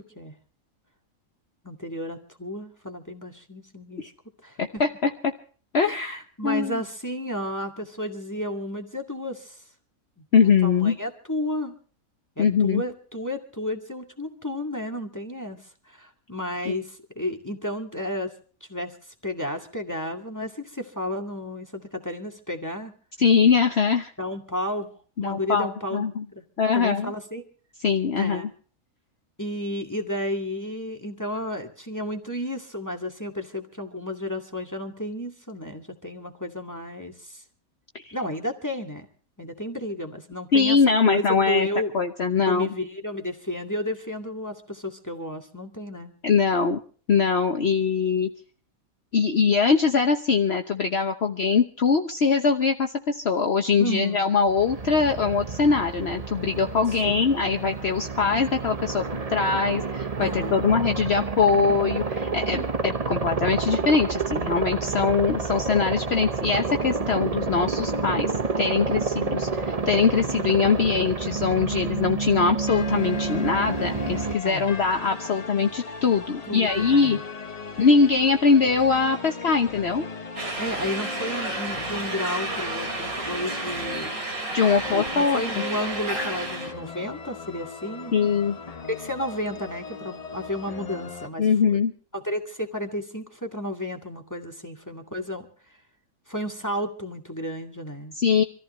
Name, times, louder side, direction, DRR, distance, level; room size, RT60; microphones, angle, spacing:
voice 1, 1.6-4.0 4.4-4.6 5.8-9.6 10.2-11.8 12.4-18.3 18.6-22.9 24.2-24.9 25.2-26.1 26.3-26.4 26.7-27.4 28.1-28.5 29.4-37.4 38.1-39.1 39.4-40.8 41.0-41.9 42.4-46.1 53.8-54.3 56.9-57.2 60.2-60.7 74.4-74.7 76.5-77.2 80.6-84.1 84.9-88.1 88.9-91.8 92.1-95.8 96.3-98.2, left 1 dB, 10° left, 4 dB, 2.0 m, -32 dB
voice 2, 4.6-5.3 5.7-6.8 10.3-11.0 12.4-12.8 16.7-16.8 23.2-24.1 25.2-26.2 26.6-27.1 27.8-28.5 37.9-38.1 40.5-41.7 41.9-42.7 46.2-46.8 47.1-48.3 49.1-77.2 77.8-80.0 84.5-85.6 88.1-88.6 91.4-91.9 98.1-98.4, left 5 dB, 50° left, 4 dB, 1.2 m, -22 dB
Aircraft, 54.5-74.4, right 4 dB, 30° right, 1.0 m, -29 dB
sound 1, 72.7-91.3, left 4 dB, 30° left, 1.1 m, -38 dB
sound 2, 80.4-86.7, right 2 dB, 80° right, 3.7 m, -31 dB
26.0 x 14.5 x 3.1 m, 0.42 s
omnidirectional pair, 1.5 m